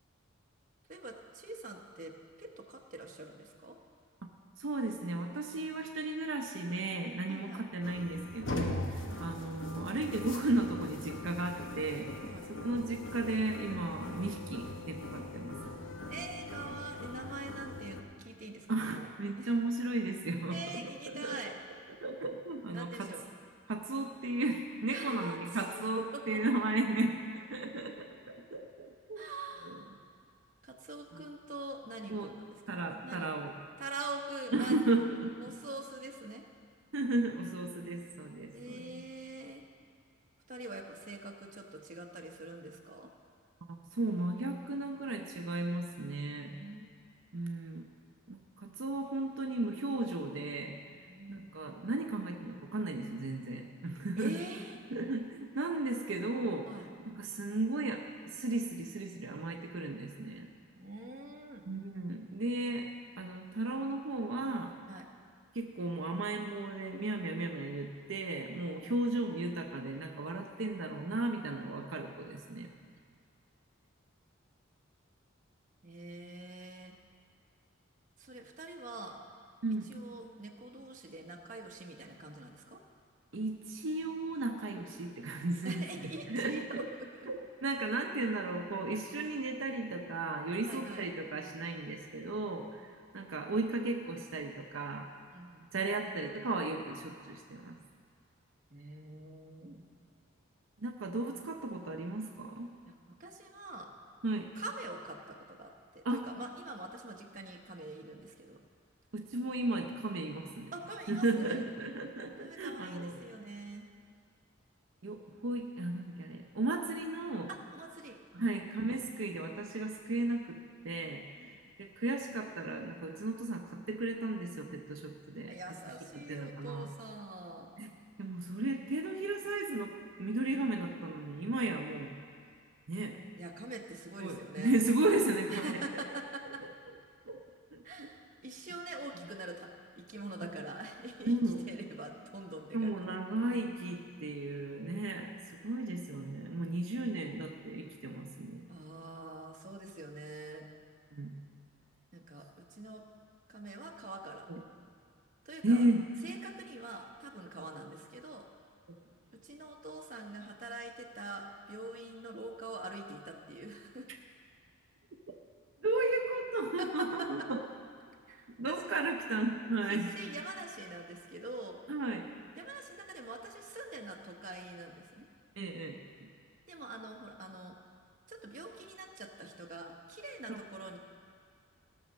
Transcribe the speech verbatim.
例えば、ちいさんってペット飼ってらっしゃるんですか？はあ、そうですね。私は一人暮らしで何も飼ってないんですけど、あの、歩いてごふんのところに実家があって、そこの実家で今にひき猫飼ってます。い。えー、かわいい。名前なんていう聞いていいですか？めっちゃ面白いですよ。えー、聞きたい。あの、なんでしょう。カツ、カツオっていう、猫なのにカツオっていう名前ね。カツオくんと何くんなんでもう、すか？タラ、タラを。タラオくん。あ、オスオスですね。おソースです。そうです。そうです。えー、二人はやっぱ性格ちょっと違ったりするんですか？あ、そう、真逆なくらい違いますね。うん。カツオは本当に無表情で、なんか何考えてるのか分かんないんですよ、全然。えなんですけど、なー、はい。んかすんごいスリスリスリスリ甘えてくるんですね。うーん。うん、で、あの、タラオの方は、はい。結構もう甘えん坊で、みやみやみやみや言って、もう表情も豊かで、なんか笑ってんだろうな、みたいなのが分かる子ですね。えー、それ二人は一うん。応猫同士で仲良しみたいな感じなんですか？一応仲良しって感じですね。一応。なんかなんて言うんだろう、こう一緒に寝たりとか、寄りはいはい。添ったりとかはしないんですけど、なんか追いかけっこしたりとか、うんじゃれ合ったりとかはよくしょっちゅうしてます。うん。へえ。なんか動物飼ったことありますか？いや、私ははい。カメを飼ったことがあって、というか、まあ、あ、今も私も実家にカメいるんですけど、うちも今カメいますね。あ、カメいます。カメかわあの、いいですよね。よ、ほい、あ、なんだっけあれ、お祭りの、あ、お祭り。はい、亀すくいで私が救えなくって、で、悔しかったら、なんかうちのお父さん買ってくれたんですよ、ペットショップで。優にひき買ってしいお父たのかな。さでもそれ、手のひらサイズの緑亀だったのに、今やもう、ん。いね、や、カメってすごいすごい。ですよね、ね。すごいですよね、亀。一生ね、大きくなるた生き物だから生きてればどんどんでかく。もう長生きっていうね、すごいですよね。もうにじゅうねんだって生きてますもん。ああ、そうですよね。うん。なんかうちの亀は川からというえか正ー、確には多分川なんですけど、うちのお父さんが働いてた病院の廊下を歩いていたっていう。どういうこと？どっ私から来たん？は出身い。山梨なんですけど、はい。山梨の中でも私住んでるのは都会なんですね。ええ、でもあのほらあのちょっと病気になっちゃった人が綺麗なところに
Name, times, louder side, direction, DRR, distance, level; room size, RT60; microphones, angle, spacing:
voice 1, 0.9-3.8 7.3-7.6 9.0-9.2 12.2-12.5 16.1-19.1 19.4-19.5 20.5-21.6 22.7-23.3 24.9-26.4 29.2-29.9 30.6-32.8 33.0-33.3 33.8-34.8 35.4-36.4 38.5-39.6 40.5-43.1 46.4-46.9 51.1-51.6 54.2-54.8 56.7-56.9 60.7-61.7 64.9-65.0 75.8-77.0 78.2-79.2 79.9-82.8 85.6-87.3 90.6-91.0 95.3-95.7 98.7-99.9 102.9-103.9 104.5-108.6 110.7-111.6 112.4-113.9 117.5-118.5 121.4-121.6 125.5-127.7 133.4-134.8 135.5-136.6 137.8-139.7 140.0-141.3 141.7-143.2 148.7-150.7 152.1-153.0 153.5-154.5 155.4-155.8 156.2-158.5 159.3-164.1 166.8-167.3 168.3-168.9 169.9-171.8 172.6-175.3 176.7-177.8 178.3-181.0, right 2 dB, 40° right, 1 dB, 1.0 m, -45 dB
voice 2, 4.6-15.7 18.7-21.5 22.0-23.1 23.7-29.3 29.6-29.8 32.1-32.3 32.7-33.6 34.5-35.5 36.9-39.0 43.7-46.5 47.3-47.9 48.3-50.8 51.3-54.4 54.9-56.7 57.1-60.5 61.7-64.8 65.5-72.7 79.6-80.0 83.3-86.9 87.3-95.1 95.7-97.8 100.8-102.7 104.2-104.5 106.0-106.2 109.1-110.7 111.1-113.2 115.0-117.5 118.3-121.5 121.8-125.6 126.3-126.9 127.8-127.9 128.2-132.1 132.9-133.2 134.2-135.8 137.3-137.4 137.7-138.1 141.2-141.7 142.7-148.7 151.1-151.3 154.5-154.6 155.6-156.1 158.9-159.0 165.3-165.4 165.8-167.6 168.6-170.1 171.9-172.3 175.6-176.3 180.5-180.6, right 2 dB, 70° right, 3 dB, 0.7 m, -35 dB
sound 1, 7.8-18.0, left 2 dB, 65° left, 1.0 m, -41 dB
17.5 x 6.3 x 6.5 m, 2.1 s
head